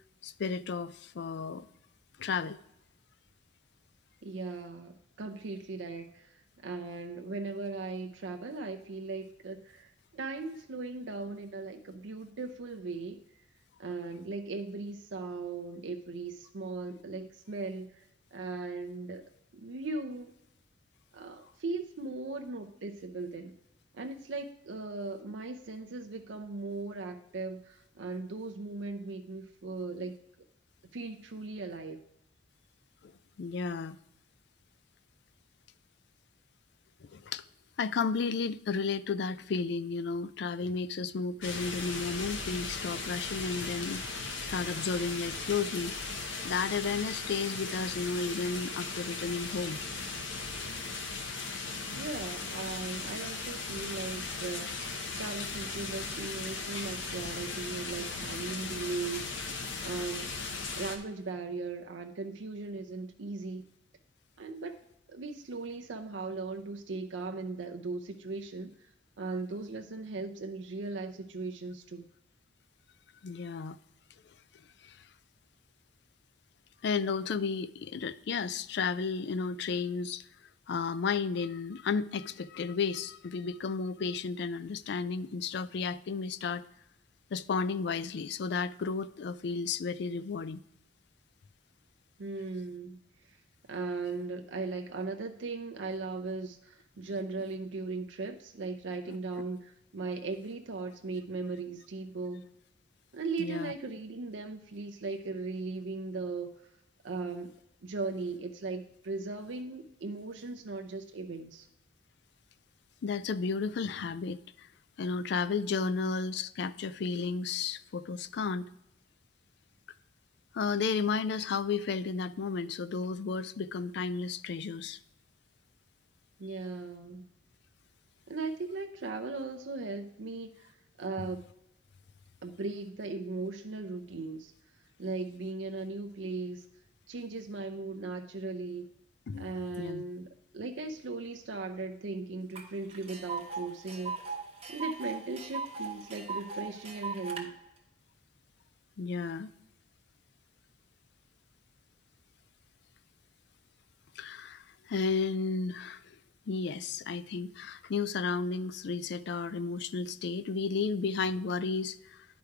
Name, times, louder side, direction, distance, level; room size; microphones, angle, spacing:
voice 1, 0.2-1.7 2.2-2.6 33.0-33.1 33.4-34.0 37.0-37.4 37.8-44.0 44.5-45.9 46.4-49.8 73.2-73.8 74.8-75.0 76.8-80.2 80.7-86.6 87.3-90.6 103.4-103.7 113.0-114.7 115.0-118.7 120.5-125.0 139.3-139.5 139.8-140.0 149.0-149.5 154.2-156.1 156.5-162.3, left 5 dB, 65° left, 0.4 m, -33 dB
voice 2, 4.2-13.2 13.8-18.0 18.3-19.2 19.5-20.3 21.1-23.6 23.9-30.2 30.9-32.0 51.9-63.7 64.4-64.8 65.1-68.7 69.2-72.1 92.2-93.0 93.3-93.4 93.7-102.5 103.1-106.6 107.0-107.5 107.8-111.7 115.7-116.1 126.4-127.3 128.3-130.7 131.0-131.5 132.4-134.5 135.0-136.6 137.1-138.9 139.4-140.3 140.5-144.2 144.7-147.6, right 3 dB, 80° right, 0.6 m, -38 dB
sound 1, 41.4-61.0, left 4 dB, 85° left, 1.1 m, -38 dB
Tick, 142.6-142.7 142.9-147.4, right 4 dB, 30° right, 1.2 m, -38 dB
10.5 x 5.0 x 4.6 m
head